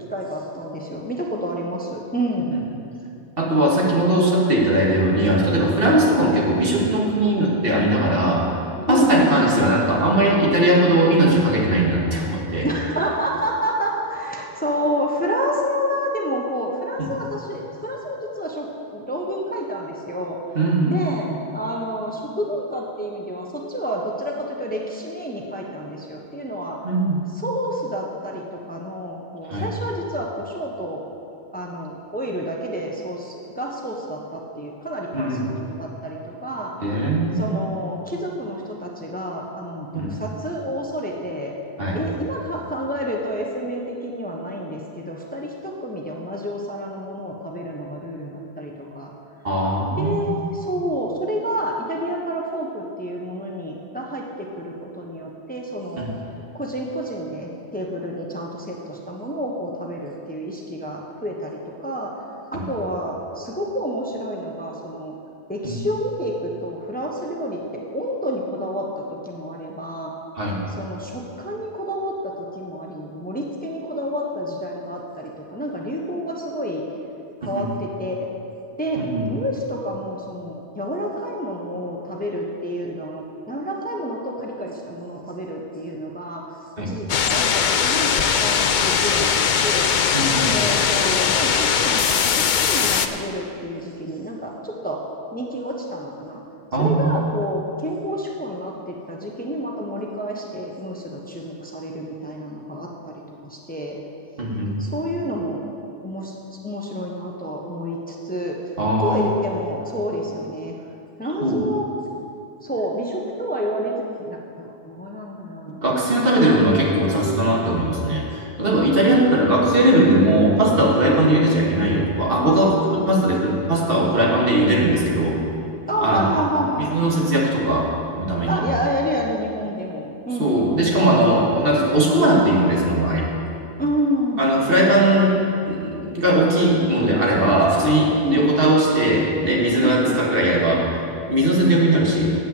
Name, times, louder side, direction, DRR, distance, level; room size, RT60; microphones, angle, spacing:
voice 1, 0.1-2.5 8.9-9.6 12.6-20.4 20.8-26.8 27.3-31.0 31.5-36.7 37.4-41.5 41.9-49.1 50.0-56.1 56.5-62.1 62.5-65.1 65.5-70.1 70.7-76.8 77.4-78.3 78.8-86.4 86.9-89.3 89.6-89.9 90.5-95.0 95.3-96.4 96.8-104.0 104.8-105.6 106.0-106.3 106.6-108.6 109.0-110.7 111.2-111.9 112.6-115.8 119.0-119.3 121.0-121.2 125.9-126.9 128.5-130.9 133.8-134.4 138.2-138.4 139.8-140.2, equal, 10° left, -1 dB, 1.0 m, -28 dB
voice 2, 3.4-8.4 8.9-12.7 17.0-17.1 20.6-21.0 26.8-27.2 29.5-29.7 35.1-35.4 36.8-37.4 39.9-40.1 41.8-42.0 49.4-50.3 56.0-56.1 62.5-62.6 65.6-65.8 70.4-70.6 77.6-77.7 79.0-79.3 86.8-86.9 90.1-90.5 96.7-97.1 104.4-104.7 108.8-109.3 111.4-111.6 115.8-125.4 126.0-126.3 126.8-127.9 128.2-128.6 130.4-133.3 134.4-135.4 135.7-140.9 141.3-142.3, right 1 dB, 65° right, -2 dB, 2.0 m, -19 dB
sound 1, 87.1-93.1, left 7 dB, 55° left, 0.7 m, -20 dB
9.1 x 7.9 x 8.3 m, 2.6 s
omnidirectional pair, 1.1 m